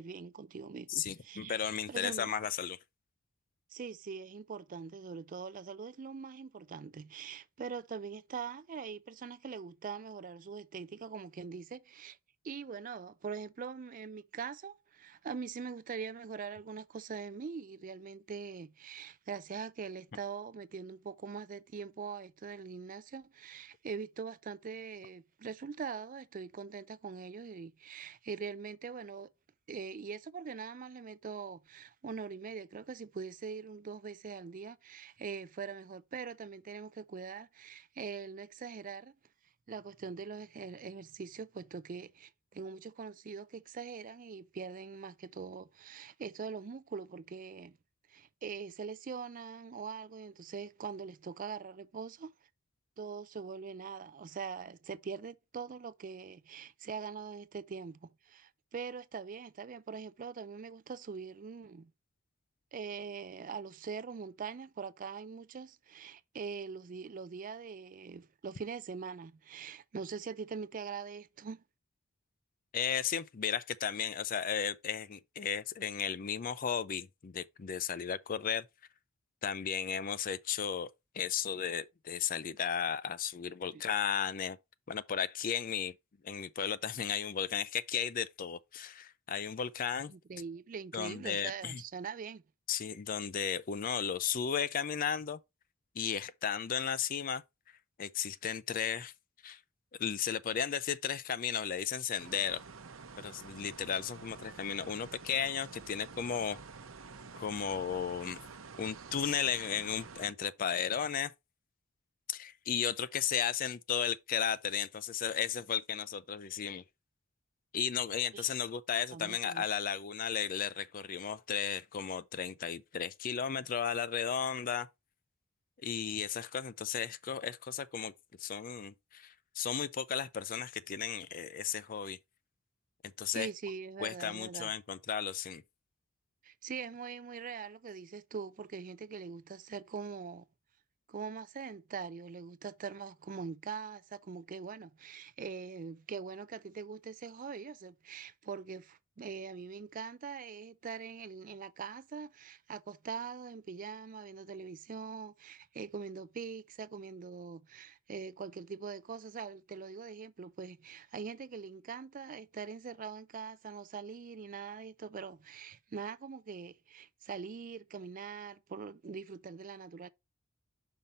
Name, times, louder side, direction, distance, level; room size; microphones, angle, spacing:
voice 1, 0.0-1.6 1.9-2.3 3.7-12.2 12.4-29.3 29.7-39.1 39.7-47.8 48.1-52.3 53.0-61.9 62.7-71.6 83.7-83.8 90.1-92.4 118.3-118.4 119.1-119.7 133.3-134.7 136.4-140.5 141.1-170.1, right 5 dB, 40° right, 0.4 m, -43 dB
voice 2, 0.9-2.8 72.7-78.6 79.4-80.9 81.1-84.6 84.9-85.9 86.2-90.1 90.9-91.8 92.7-95.4 95.9-97.4 98.0-99.1 99.4-99.6 100.0-102.6 103.2-106.6 107.3-108.4 108.8-111.3 112.3-116.8 117.7-124.9 125.8-128.1 128.4-132.2 133.0-133.5 134.0-135.6, left 8 dB, 40° left, 0.4 m, -34 dB
sound 1, 102.2-110.3, right 4 dB, 70° right, 0.8 m, -49 dB
5.7 x 5.3 x 4.2 m
head